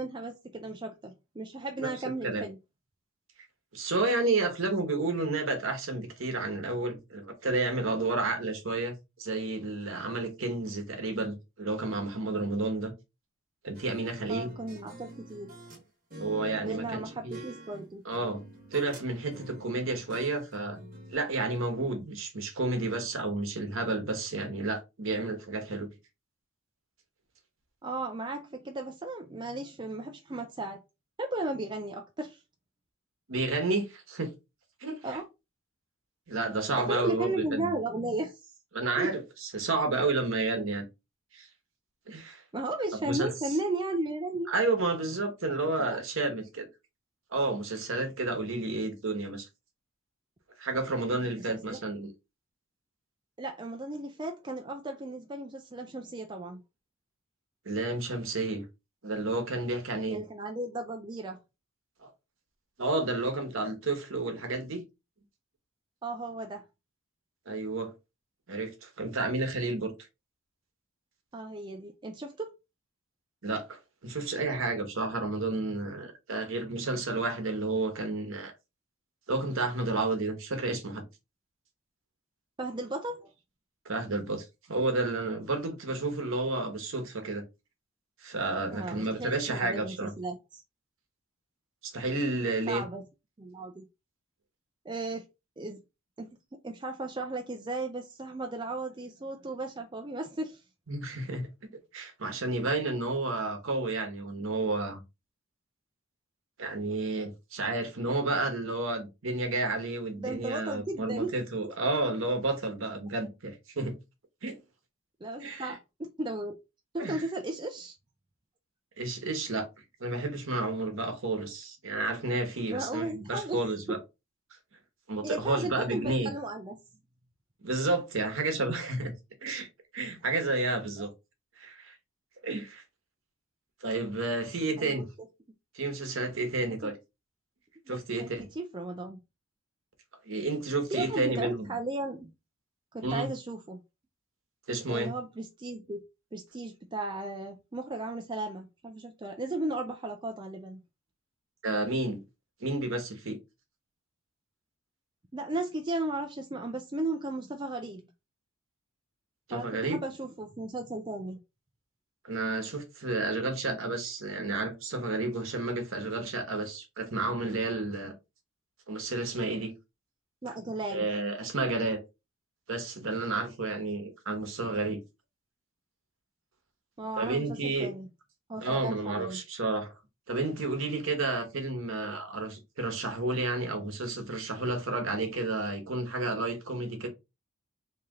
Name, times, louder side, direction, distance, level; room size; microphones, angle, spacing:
voice 1, 0.0-2.6 14.3-15.5 16.6-18.0 27.8-30.8 31.2-32.4 35.0-35.2 36.7-38.4 39.0-39.1 42.5-44.5 45.8-46.0 51.4-51.8 53.4-56.6 60.1-61.4 66.0-66.6 71.3-72.5 82.6-83.3 88.7-90.6 92.7-93.0 93.4-93.9 94.9-95.2 95.6-95.8 96.2-96.3 96.6-100.6 110.2-111.3 111.6-111.7 115.2-116.5 116.9-118.0 122.7-123.6 123.9-124.0 125.2-126.8 131.0-131.1 134.8-135.0 136.8-136.9 137.9-139.2 140.9-142.3 142.9-143.8 144.9-146.0 146.3-150.8 155.3-158.1 159.5-161.4 170.4-171.1 177.0-178.1 178.5-179.4, right 2 dB, 20° right, 0.4 m, -35 dB
voice 2, 3.7-12.9 13.6-14.5 16.2-17.5 18.0-18.4 18.7-20.8 21.1-25.9 33.3-34.3 34.8-35.2 36.3-37.7 38.7-40.8 41.3-41.5 42.1-42.4 43.0-43.3 44.5-46.7 47.3-49.5 50.6-52.1 57.6-58.6 59.0-60.2 62.0-62.1 62.8-64.8 67.5-67.9 68.5-69.9 73.4-78.5 79.3-81.0 83.8-87.4 88.2-90.1 91.8-92.8 100.9-105.0 106.6-113.9 114.4-114.6 115.4-115.8 117.0-117.2 119.0-119.7 120.0-124.0 125.1-126.3 127.6-129.1 129.4-129.7 129.9-131.1 131.6-131.9 132.4-132.8 133.8-135.1 135.7-136.9 137.9-138.5 140.3-141.8 143.0-143.3 144.7-145.1 151.6-152.2 152.6-153.4 159.5-160.0 162.2-168.1 168.9-169.7 170.9-172.0 172.7-175.0 177.2-177.9 178.6-179.9 180.3-187.1, right 2 dB, 65° right, 1.0 m, -31 dB
sound 1, 13.7-15.8 16.1-19.1 19.3-21.2, right 1 dB, 40° right, 1.3 m, -47 dB
3.3 x 2.8 x 3.5 m
head